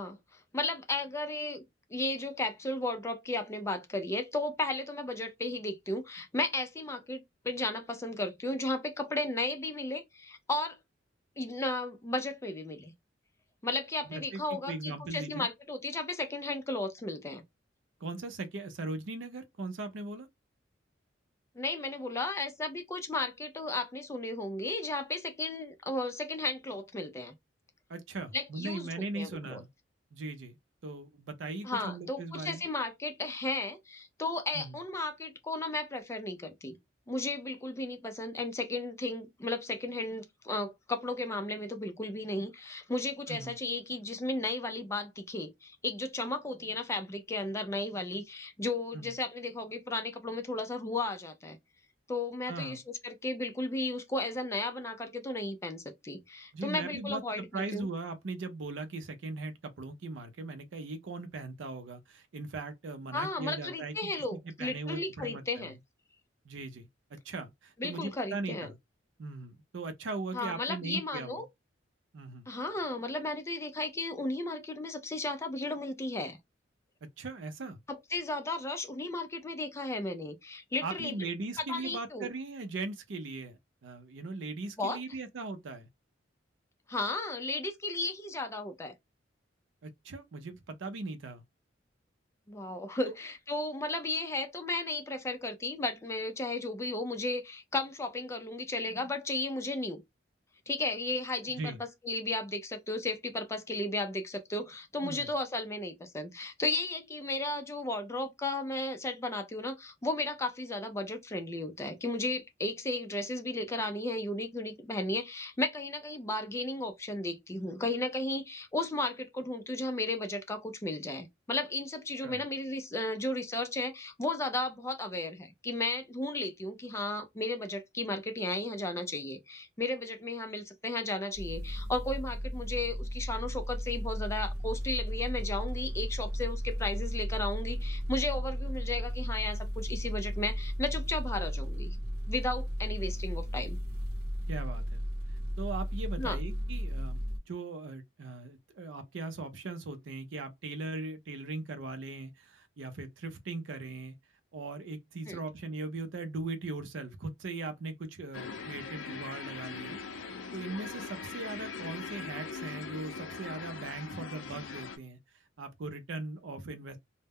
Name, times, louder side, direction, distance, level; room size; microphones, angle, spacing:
voice 1, 0.0-1.6 1.9-10.8 11.4-12.9 13.6-17.4 21.6-27.3 28.3-28.9 29.2-29.6 31.6-36.8 37.1-51.6 52.1-57.9 63.1-65.7 67.8-68.7 70.3-71.5 72.5-76.4 77.9-81.2 81.7-82.3 84.8-85.0 86.9-89.0 92.5-100.0 100.7-142.0 142.3-143.8 146.2-146.4 155.3-155.4, left 2 dB, 15° left, 0.4 m, -34 dB
voice 2, 14.1-15.5 18.0-20.3 27.9-29.7 30.1-30.6 30.8-32.6 34.5-34.8 43.3-43.6 48.9-49.1 52.5-52.8 56.5-65.8 66.4-66.9 67.2-68.8 69.2-71.4 72.1-72.5 77.2-77.8 80.8-85.9 89.8-91.4 93.1-93.2 101.6-101.8 105.0-105.3 122.2-122.4 144.5-145.0 145.6-147.2 147.5-154.1 154.5-160.0 160.5-165.2 165.6-167.0, right 3 dB, 75° right, 0.5 m, -39 dB
sound 1, 131.3-147.4, equal, 55° right, 0.8 m, -34 dB
sound 2, 158.3-165.0, left 5 dB, 85° left, 0.5 m, -41 dB
2.1 x 2.1 x 3.4 m
head